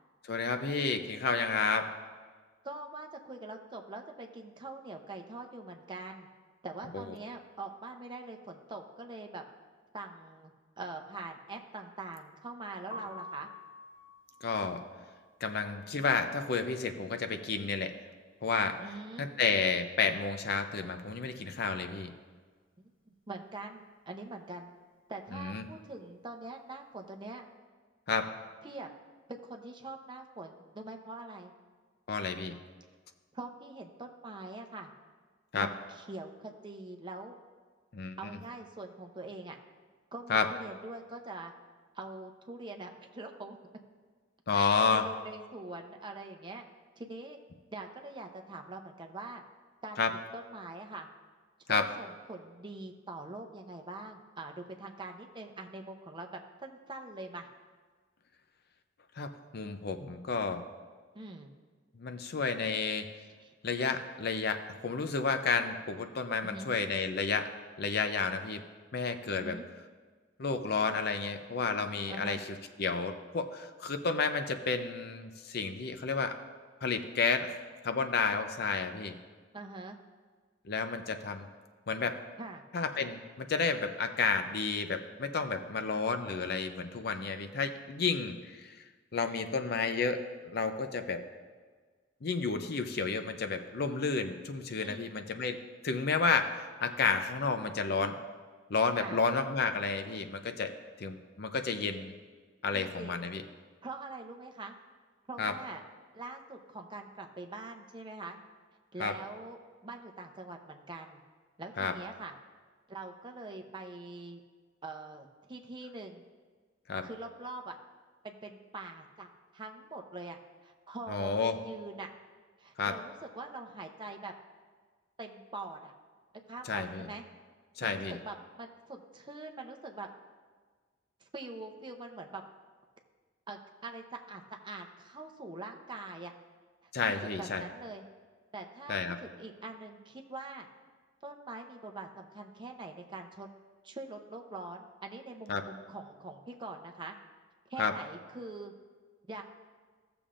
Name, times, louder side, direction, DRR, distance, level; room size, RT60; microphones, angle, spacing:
voice 1, 0.2-1.9 6.9-7.0 14.4-14.8 15.4-17.9 18.4-18.8 19.2-22.1 25.3-25.6 28.1-28.3 32.1-32.6 35.5-35.7 37.9-38.2 40.3-40.5 44.5-45.1 50.0-50.1 51.7-51.8 59.2-60.6 62.0-63.1 63.6-67.5 67.8-68.6 68.9-69.6 70.4-76.4 76.8-77.6 77.8-79.1 80.6-81.5 81.9-82.2 82.7-88.8 89.1-90.2 90.5-91.2 92.2-95.6 95.8-98.2 98.7-100.7 101.0-102.1 102.6-103.4 105.4-105.5 109.0-109.1 111.8-111.9 116.9-117.1 121.1-121.6 122.8-122.9 126.7-127.1 127.8-128.2 136.9-137.6 138.9-139.2 145.5-145.6 147.8-147.9, left 4 dB, 55° left, 8 dB, 0.6 m, -31 dB
voice 2, 2.6-6.3 6.6-9.4 9.9-10.5 10.8-13.5 18.8-19.3 23.1-24.7 25.1-27.4 28.6-28.9 29.3-31.5 33.3-34.9 35.5-37.4 38.2-39.6 40.1-41.5 41.9-43.6 44.5-46.6 47.0-47.4 47.7-49.4 49.8-51.1 51.7-57.5 61.1-61.5 63.4-63.5 66.4-66.7 69.4-69.7 72.1-72.4 79.5-80.0 82.4-82.6 94.8-95.1 98.9-99.2 102.7-103.2 103.8-104.7 105.3-105.8 106.1-108.4 108.9-109.6 109.8-111.2 111.6-112.3 112.9-114.4 114.8-116.2 117.0-117.8 118.2-119.3 119.5-122.1 122.6-124.3 125.2-125.9 126.5-127.2 127.8-130.1 131.2-132.4 133.5-136.3 137.3-138.0 138.5-140.7 141.2-143.5 143.8-147.2 147.7-148.7 149.3-149.4, right 2 dB, 25° right, 4 dB, 0.7 m, -44 dB
Piano, 12.8-18.7 19.0-20.6 20.8-27.3, left 1 dB, 80° left, 2.8 m, -51 dB
15.5 x 6.9 x 2.5 m, 1.5 s
head